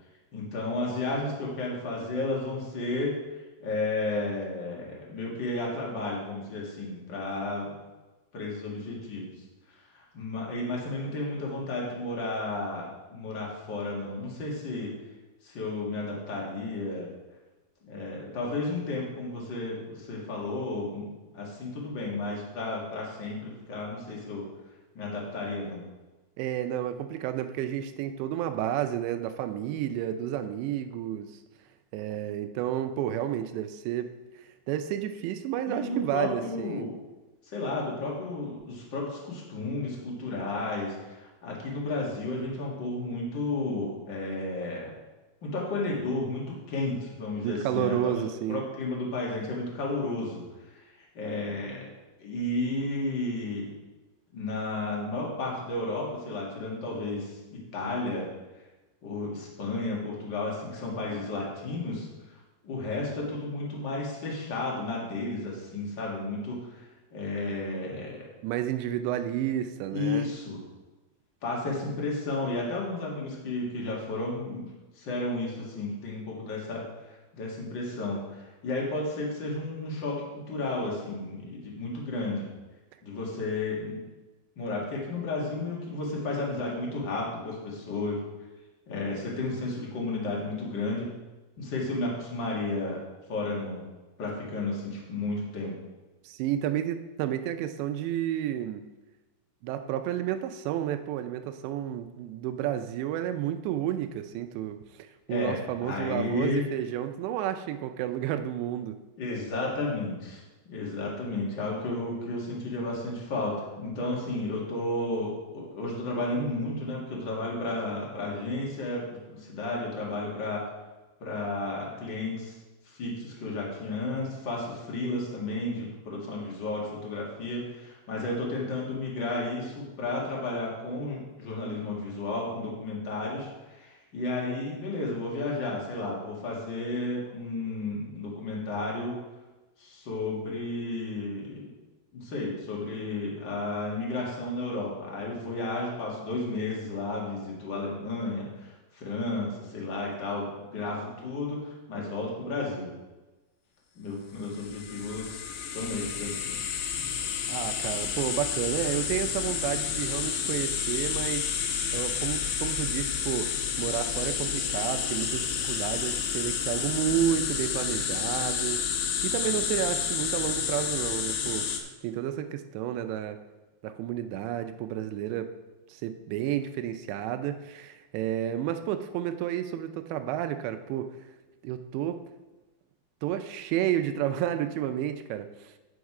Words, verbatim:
Então, as viagens que eu quero fazer, elas vão ser eh, meio que a trabalho, vamos dizer assim, para para esses objetivos. Ma- e- Mas também não tenho muita vontade de morar morar fora, não. Não sei se se eu me adaptaria. É, talvez um tempo, como você você falou, um- assim tudo bem, mas para para sempre ficar, não sei se eu me adaptaria, não. É, não, é complicado, né? Porque a gente tem toda uma base, né? Da família, dos amigos. É, então, pô, realmente deve ser, deve ser difícil, mas Não, acho que do vale, assim. próprio, sei lá, do próprio, dos próprios costumes culturais. Aqui no Brasil, a gente é um povo muito, é, muito acolhedor, muito quente, vamos dizer Muito assim. A caloroso, nossa, o assim. próprio clima do país, a gente é muito caloroso. É, e na maior parte da Europa, sei lá, tirando talvez Itália, ou Espanha, Portugal, assim, que são países latinos, o resto é tudo muito mais fechado na deles, assim, sabe? Muito é, Mais individualista, né? isso, passa essa impressão. E até alguns amigos que, que já foram disseram isso, assim, que tem um pouco dessa, dessa impressão. E aí pode ser que seja um, um choque cultural, assim, e de- muito grande, de você morar. Porque aqui no Brasil, meio que você faz amizade muito rápido com as pessoas. É, você tem um senso de comunidade muito grande. Não sei se eu me acostumaria fora, não, para ficando assim, tipo, muito tempo. Sim, também tem, também tem a questão de da própria alimentação, né? Pô, a alimentação do Brasil, ela é muito única, assim, tu, o nosso É, famoso arroz e aí, feijão, tu não acha em qualquer lugar do mundo. exatamente, exatamente, é algo que eu, que eu sentiria bastante falta. Então, assim, eu tô, hoje eu tô trabalhando muito, né? Porque eu trabalho para para agência de publicidade, eu trabalho para para clientes fixos que eu já tinha antes, faço freelas também de produção visual, de fotografia, mas aí eu estou tentando migrar isso para trabalhar com jornalismo audiovisual, com documentários. E aí, beleza, eu vou viajar, sei lá, vou fazer um um documentário sobre, não sei, sobre a imigração na Europa. Aí eu viajo, passo dois meses lá, visito a Alemanha, França, sei lá e tal, gravo tudo, mas volto para o Brasil. Meu- meus objetivos são esses, assim. Ah, cara, pô, bacana. É, eu tenho essa vontade de realmente conhecer, mas ó, como, como tu disse, pô, morar fora é complicado, tem muitas dificuldades, acho que teria que ser algo muito bem planejado. E também não seria, acho que muito a longo prazo não, né? Pô, tem toda essa questão, né, da, da comunidade, pô, brasileira ser bem diferenciada. É, mas, pô, tu comentou aí sobre o teu trabalho, cara, pô, eu tô, tô cheio de trabalho ultimamente, cara.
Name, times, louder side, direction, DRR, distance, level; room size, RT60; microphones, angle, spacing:
voice 1, 0.3-3.2 3.6-7.7 8.3-9.3 9.9-14.9 15.4-17.1 17.9-24.4 24.9-25.8 35.7-36.9 37.4-44.9 45.4-48.2 48.5-50.4 51.1-51.9 52.2-53.7 54.3-58.3 59.0-62.1 62.6-68.2 69.9-70.6 71.4-76.8 77.3-82.5 83.0-84.0 84.5-88.2 88.9-91.1 91.6-93.0 93.3-93.9 94.2-95.7 105.3-106.6 109.2-120.6 121.2-122.5 122.8-139.1 139.8-141.7 142.1-152.9 153.9-156.6, left 2 dB, 50° left, -3 dB, 1.3 m, -33 dB
voice 2, 26.4-31.3 31.9-34.1 34.7-36.9 47.4-48.6 68.4-70.3 96.2-98.8 99.6-104.8 105.3-109.0 157.5-161.5 161.9-168.9 169.2-171.7 172.0-173.4 173.8-175.5 175.9-181.1 181.6-182.2 183.2-185.7, right 11 dB, 85° right, 8 dB, 2.8 m, -31 dB
sound 1, 154.5-171.8, left 8 dB, 80° left, 2.8 m, -30 dB
9.2 x 6.3 x 4.8 m, 1.1 s
omnidirectional pair, 5.1 m